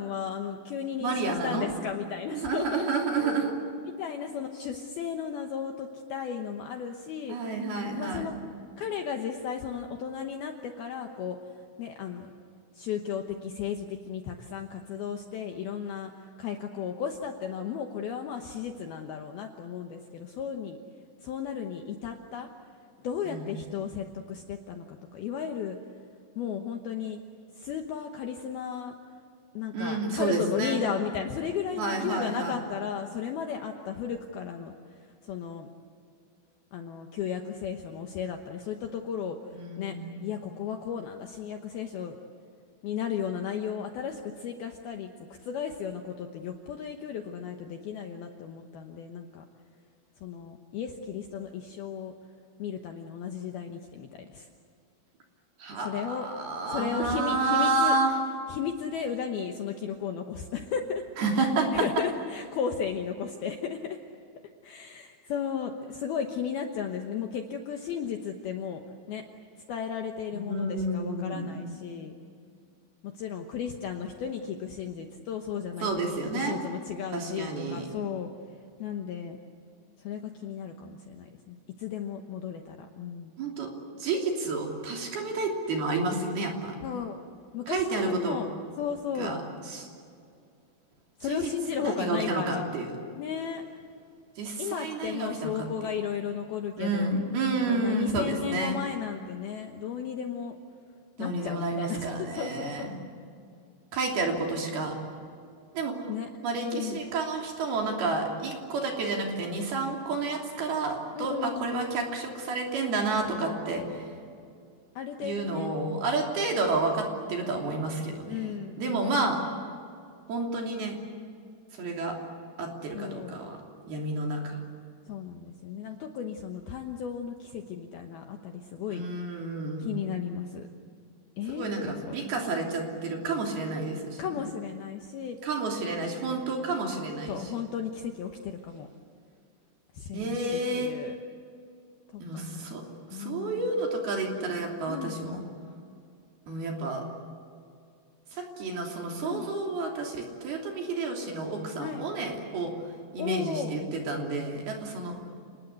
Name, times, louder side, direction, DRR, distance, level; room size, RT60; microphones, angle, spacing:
voice 1, 0.0-2.9 4.0-7.4 8.0-8.3 8.8-11.4 11.8-12.3 12.7-20.8 21.2-22.5 23.0-25.8 26.4-27.2 27.6-28.9 29.5-34.7 35.2-35.7 36.7-42.2 42.8-45.1 45.4-49.4 50.2-52.1 52.6-54.5 55.8-56.3 56.7-58.0 58.5-61.0 61.3-64.0 64.6-68.8 69.1-69.2 69.7-72.1 73.0-78.3 78.8-79.4 80.0-83.4 86.8-87.2 87.5-87.8 88.1-88.5 88.8-89.4 91.2-92.8 93.2-93.6 94.6-97.1 97.7-100.6 101.2-102.9 106.1-106.3 106.6-107.0 111.2-111.9 115.0-115.8 118.3-119.2 123.0-123.4 125.1-129.0 129.8-130.7 131.4-132.1 134.2-135.4 137.3-138.9 139.9-141.2 142.1-142.6 143.1-143.6 144.9-145.2 149.2-149.5 151.8-152.0 153.2-153.8, left 7 dB, 70° left, 4 dB, 2.4 m, -35 dB
voice 2, 1.0-1.7 2.3-3.5 7.3-8.3 23.2-23.5 29.7-30.8 31.8-32.6 39.5-40.1 55.6-58.2 61.2-61.7 70.3-71.6 75.8-76.6 77.1-77.9 83.4-83.7 84.0-86.8 87.7-88.4 89.2-89.4 89.7-89.9 91.3-91.5 91.8-92.9 94.4-95.7 96.8-98.8 101.2-103.0 103.9-105.0 105.7-106.1 106.4-114.2 115.2-118.5 118.8-119.4 120.3-121.0 121.7-122.2 122.6-124.6 128.9-129.9 131.5-134.5 135.4-137.5 140.1-140.9 142.2-142.8 143.1-145.4 146.5-147.0 148.3-152.9 153.1-155.2, right 3 dB, 55° right, 1 dB, 4.7 m, -30 dB
29.0 x 20.0 x 8.3 m, 2.4 s
omnidirectional pair, 5.7 m